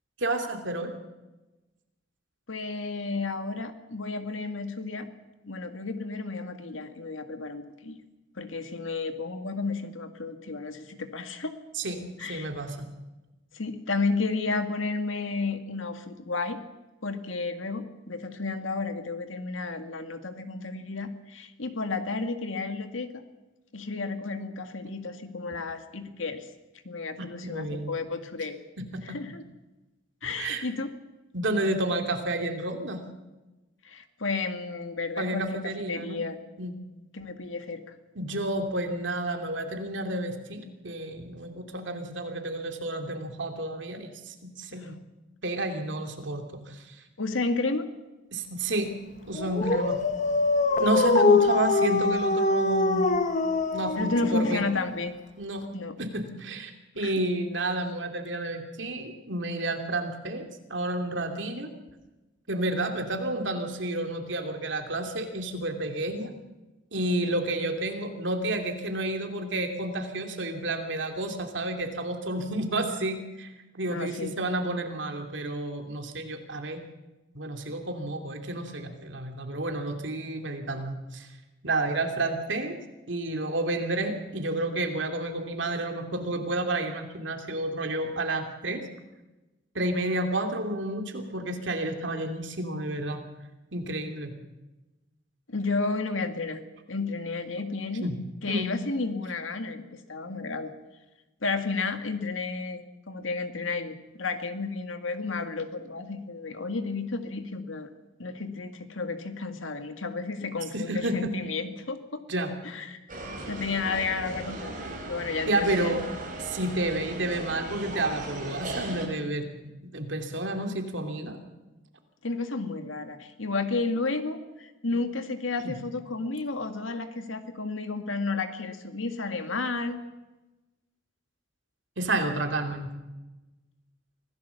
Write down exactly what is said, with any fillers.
¿Qué vas a hacer hoy? Pues ahora voy a ponerme a estudiar. Bueno, creo que primero me voy a maquillar y me voy a preparar un poquillo. Porque si me pongo guapa me siento más productiva, no sé si te pasa. Sí, sí, me pasa. Sí, también quería ponerme un outfit guay, porque luego voy a estar estudiando ahora que tengo que terminar las notas de contabilidad y por la tarde quería ir a la biblioteca y quería recogerme un cafelito así como las It Girls. Me hace ilusión Muy hacer un poco de bien. postureo. ¿Y tú? ¿Dónde te toma el café aquí en Ronda? Pues en verdad Cualquier cualquier cafetería, ¿no? cafetería Mm. que me pille cerca. Yo, pues nada, me voy a terminar de vestir, que no me gusta la camiseta porque tengo el desodorante mojado todavía y se, se me pega y no lo soporto. ¿Usas en crema? S- Sí, uso en crema. No sé, me gustaba, siento que el otro no, no hace El otro no mucho por funciona mí. tan bien. No. No. Y nada, me voy a terminar de vestir, me iré al francés ahora en un ratillo. Que en verdad me está preguntando si ir o no, tía, porque la clase es súper pequeña y lo que yo tengo, no, tía, que es que no he ido porque es contagioso y en plan me da cosa, ¿sabes? Que estamos todo el mundo así. Digo, Ah, tío, y si sí. se van a poner malos, pero no sé, yo, a ver, bueno, sigo con moco, es que no sé qué hacer, la verdad, pero bueno, lo estoy meditando. Nada, ir al francés y luego vendré y yo creo que voy a comer con mi madre lo más pronto que pueda para irme al gimnasio rollo a las tres. Tres y media, cuatro, como mucho, porque es que ayer estaba llenísimo, de verdad. Increíble. Yo hoy no voy a entrenar. Entrené ayer pierna, que iba sin ninguna gana, estaba amargada. Pero al final entrené como tenía que entrenar y Raquel me vino luego y me habló por WhatsApp diciéndome, oye, te he visto triste, en plan, no estoy triste, es lo que estoy cansada. Y muchas veces se confunde el sentimiento. Ya. No tenía nada de ganas de recogerme. Pero bueno, ya Tía, entrenaré pero después. si te ve y te ve mal, porque te habla por WhatsApp en vez de ver en persona, ¿no? Si es tu amiga. Tiene cosas muy raras. Igual que luego nunca se queda a hacer fotos conmigo o todas las que se hace conmigo en plan no las quiere subir, sale mal. Esa es otra, Carmen.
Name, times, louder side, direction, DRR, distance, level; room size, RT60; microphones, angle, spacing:
voice 1, 0.2-0.9 11.8-12.9 27.4-27.9 28.9-29.2 30.4-30.6 31.3-33.0 35.2-36.2 36.6-36.7 38.2-45.0 45.4-47.0 48.3-48.9 49.3-50.0 50.8-53.1 53.7-54.6 55.4-55.7 56.0-61.7 62.5-66.3 66.9-76.8 77.3-81.3 81.6-82.8 83.1-88.8 89.7-93.2 93.7-94.3 98.0-98.1 98.5-98.7 110.7-111.3 112.3-112.5 115.5-116.0 116.4-119.5 119.8-121.4 124.9-125.0 125.6-125.7 132.0-132.9, right 1 dB, 65° right, 4 dB, 2.8 m, -30 dB
voice 2, 2.5-5.1 5.4-8.0 8.4-11.6 12.2-12.5 13.5-16.6 17.0-23.2 23.7-26.5 26.8-28.6 29.1-29.4 30.2-30.9 33.8-36.4 37.1-38.0 44.7-44.9 47.2-47.9 49.6-49.9 54.0-55.1 55.7-56.0 57.0-57.1 73.9-74.3 95.5-96.6 96.9-98.1 98.4-100.7 101.4-107.9 108.2-112.2 112.6-114.7 115.1-115.9 122.2-130.0, left 3 dB, 85° left, 7 dB, 2.0 m, -32 dB
Dog, 49.3-55.0, left 3 dB, 40° left, 1.2 m, -24 dB
sound 1, 113.1-119.1, right 2 dB, 45° right, 5.5 m, -37 dB
25.0 x 16.5 x 7.1 m, 1.1 s
head